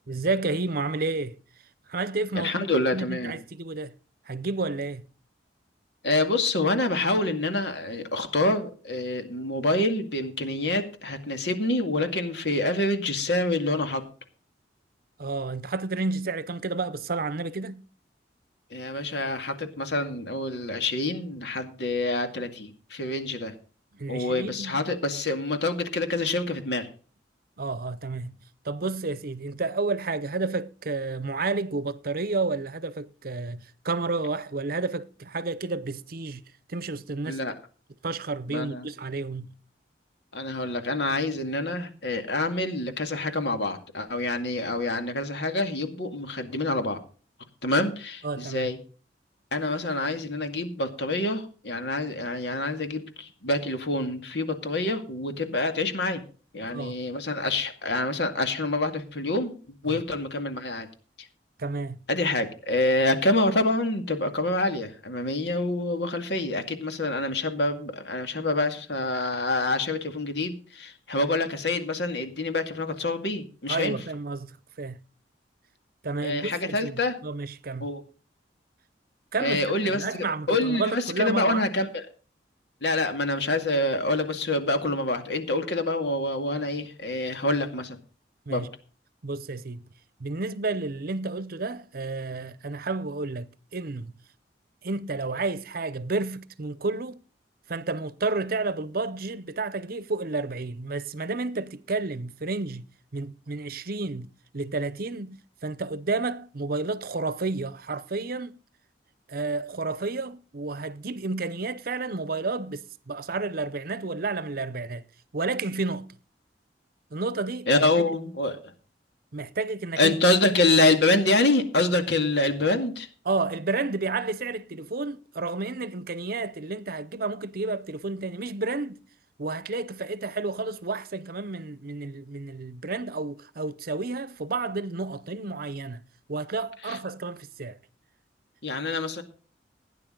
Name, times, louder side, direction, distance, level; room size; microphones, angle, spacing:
voice 1, 0.1-1.4 1.9-3.9 4.3-5.0 15.2-17.8 23.9-24.8 27.6-28.3 28.6-36.4 36.7-37.4 38.0-39.5 48.2-48.7 56.7-57.0 59.9-60.0 61.6-62.0 73.7-75.0 76.0-76.9 77.2-77.9 79.3-81.7 88.5-88.7 89.2-89.8 90.2-94.1 94.8-97.2 97.7-102.8 103.1-108.6 109.3-115.0 115.3-116.1 117.1-117.7 118.0-118.1 119.3-120.2 123.2-129.0 129.4-136.0 136.3-137.8, right 3 dB, 55° right, 0.8 m, -31 dB
voice 2, 2.4-3.4 6.0-14.0 18.7-23.5 24.1-26.9 37.3-37.5 38.5-38.8 40.3-47.0 47.6-48.8 49.5-56.2 56.5-59.5 59.8-60.9 62.1-74.0 76.2-77.2 77.8-78.0 79.4-82.0 82.8-88.0 88.5-88.7 117.7-118.6 120.0-123.1 136.8-137.0 138.6-139.2, left 2 dB, 70° left, 2.2 m, -26 dB
17.0 x 9.7 x 3.9 m
head